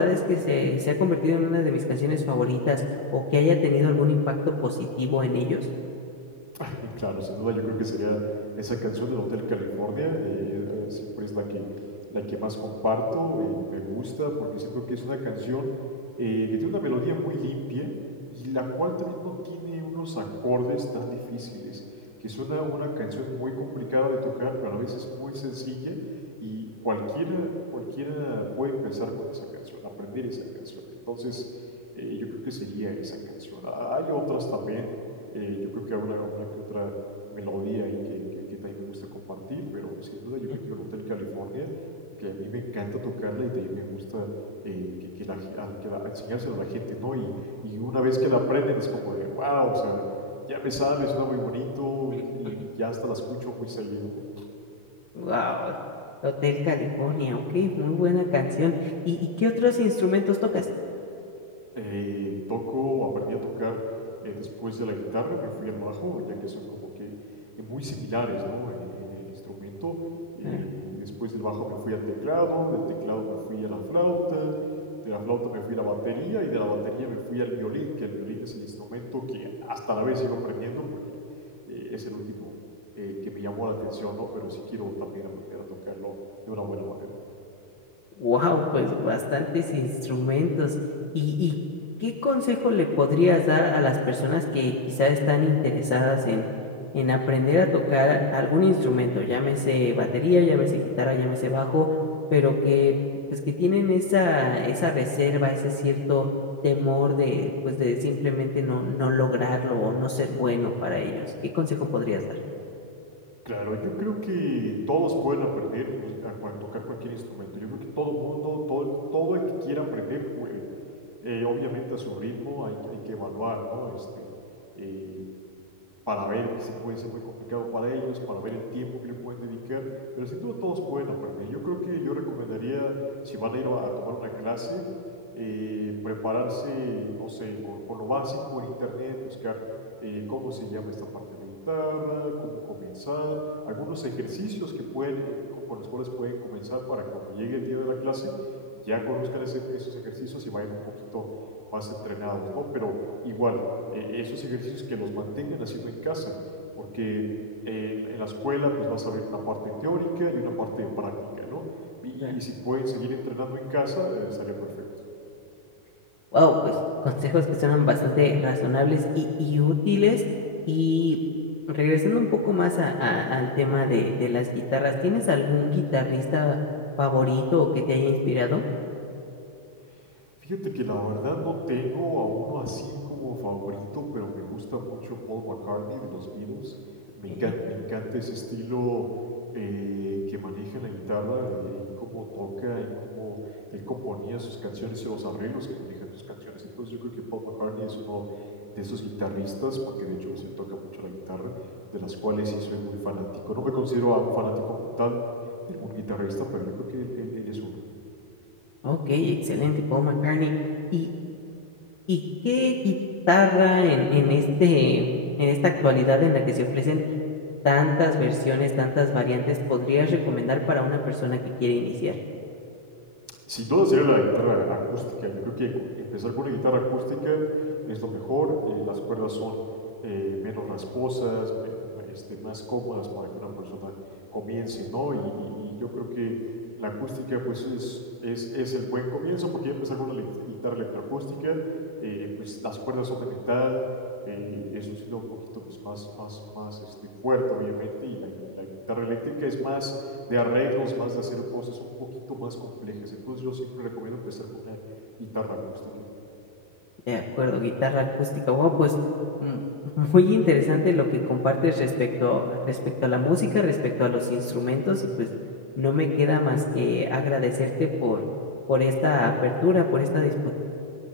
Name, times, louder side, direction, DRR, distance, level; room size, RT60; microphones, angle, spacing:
voice 1, 0.0-2.8 3.1-4.2 4.5-5.6 55.1-55.7 56.2-60.7 70.4-70.6 88.2-90.7 91.1-91.6 92.0-96.4 96.9-101.9 102.3-102.9 103.3-106.3 106.6-111.3 111.5-112.4 162.2-162.4 166.3-166.8 167.0-170.2 170.7-171.2 171.7-176.6 177.0-178.6 187.3-187.4 208.8-210.5 210.9-211.1 212.1-213.0 213.3-215.1 215.4-217.0 217.6-222.1 257.1-258.9 259.4-259.6 260.0-265.3 265.8-268.2 268.7-270.5, left 4 dB, 45° left, 0 dB, 1.8 m, -23 dB
voice 2, 6.6-8.3 8.6-11.7 12.1-15.7 16.2-17.9 18.3-21.8 22.2-26.0 26.4-30.8 31.1-31.4 31.9-34.9 35.3-36.9 37.3-39.0 39.3-41.7 42.2-44.3 44.6-44.9 45.2-47.3 47.6-50.0 50.5-54.2 61.7-63.8 64.2-67.1 67.6-69.9 70.3-74.6 75.0-80.9 81.7-82.5 82.9-86.1 86.5-87.1 113.4-120.6 121.2-124.3 124.7-125.2 126.1-129.9 130.1-133.0 133.2-134.9 135.3-139.6 140.0-143.4 143.6-148.3 148.8-150.8 151.1-151.2 151.7-152.9 153.2-153.6 153.9-156.3 156.8-157.3 157.6-161.6 162.0-164.7 180.4-186.7 187.2-189.1 189.5-193.4 193.7-195.9 196.3-198.2 198.7-201.5 201.9-205.2 205.7-207.7 223.5-229.6 230.0-233.9 234.3-236.4 236.8-241.6 242.0-243.8 244.2-245.2 245.5-246.9 247.2-249.9 250.3-251.9 252.3-254.8 255.2-255.6, equal, 10° right, -1 dB, 2.5 m, -30 dB
29.0 x 20.5 x 8.3 m, 2.8 s
omnidirectional pair, 3.7 m